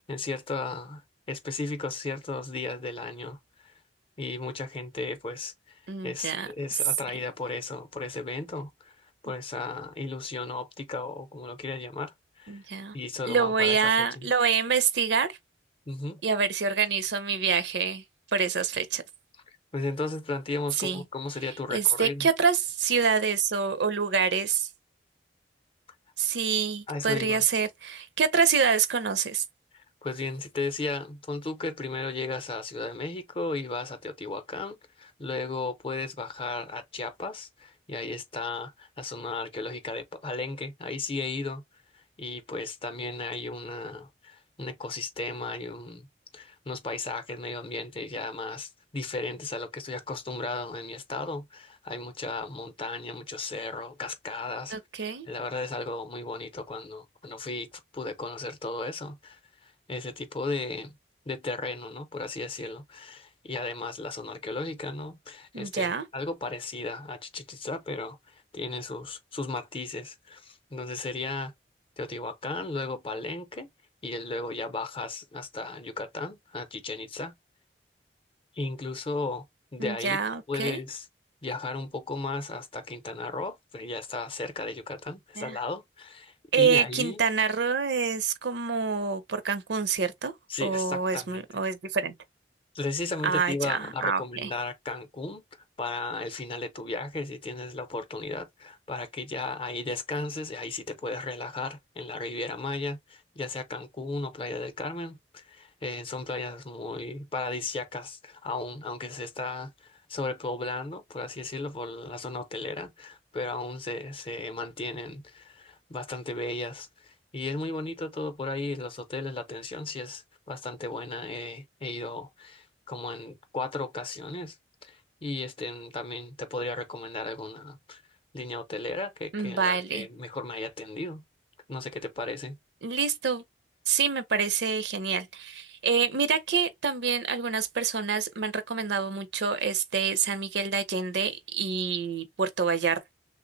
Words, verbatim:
en cierto específicos ciertos días del año y mucha gente pues Mm, es, ya, es sí. atraída por eso, por ese evento, por esa ilusión óptica o como lo quieras llamar Ya. y solo Lo van para voy esa a, fecha. lo voy a investigar Ujú. y a ver si organizo mi viaje por esas fechas. Pues entonces planteamos cómo, Sí. cómo sería tu Este, recorrido. ¿qué otras ciudades o, o lugares? Sí, A eso podría iba. ser. ¿Qué otras ciudades conoces? Pues bien, si te decía, pon tú que primero llegas a Ciudad de México y vas a Teotihuacán, luego puedes bajar a Chiapas y ahí está la zona arqueológica de Palenque, ahí sí he ido y pues también hay una, un ecosistema y un- unos paisajes, medio ambiente ya más diferentes a lo que estoy acostumbrado en mi estado. Hay mucha montaña, mucho cerro, cascadas. Ok. La verdad es algo muy bonito cuando, cuando fui pude conocer todo eso ese tipo de, de terreno, ¿no? Por así decirlo. Y además la zona arqueológica, ¿no? Este, Ya. algo parecida a Chichén Itzá, pero tiene sus, sus matices. Entonces sería Teotihuacán, luego Palenque, y el- luego ya bajas hasta Yucatán, a Chichén Itzá. Incluso de ahí Ya, ok. puedes viajar un poco más hasta Quintana Roo, pero ya está cerca de Yucatán, está al Ya. lado. Y Eh, ahí, Quintana Roo es como por Cancún, ¿cierto? sí, ¿O es muy- exactamente. o es diferente? Precisamente te Ah, iba ya. a Ah, ok. recomendar Cancún para el final de tu viaje, si tienes la oportunidad, para que ya ahí descanses y ahí sí te puedes relajar en la Riviera Maya, ya sea Cancún o Playa del Carmen. Eh, son playas muy paradisíacas aún, aunque se está sobrepoblando, por así decirlo, por la zona hotelera, pero aún se, se mantienen bastante bellas. Y es muy bonito todo por ahí, los hoteles, la atención sí es bastante buena. He, he ido como en cuatro ocasiones y este también te podría recomendar alguna línea hotelera que, que en la que Vale. mejor me haya atendido. No sé qué te parece. Listo. Sí, me parece genial. Eh, mira que también algunas personas me han recomendado mucho este San Miguel de Allende y Puerto Vallarta.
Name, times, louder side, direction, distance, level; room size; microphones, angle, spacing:
voice 1, 0.1-1.0 1.3-3.7 4.2-12.6 12.9-14.3 15.9-16.2 19.5-22.3 26.9-27.4 29.7-41.6 41.9-46.1 46.3-54.7 55.0-61.0 61.3-71.5 72.0-73.7 74.0-77.3 78.5-79.4 79.7-80.2 80.5-81.1 81.4-87.2 90.5-91.4 92.7-95.4 95.8-124.6 124.8-128.0 128.3-131.2 131.7-132.6, left 3 dB, 30° left, 0.6 m, -35 dB
voice 2, 5.9-6.5 12.5-13.0 13.3-15.4 16.2-18.0 18.3-19.0 20.8-21.0 21.7-24.7 26.2-29.4 54.7-55.3 65.5-66.0 79.8-80.8 85.4-85.6 86.5-90.3 90.6-92.1 93.2-94.5 129.3-130.1 132.8-133.4 133.9-143.1, right 6 dB, 90° right, 0.6 m, -26 dB
3.2 x 2.0 x 3.8 m
head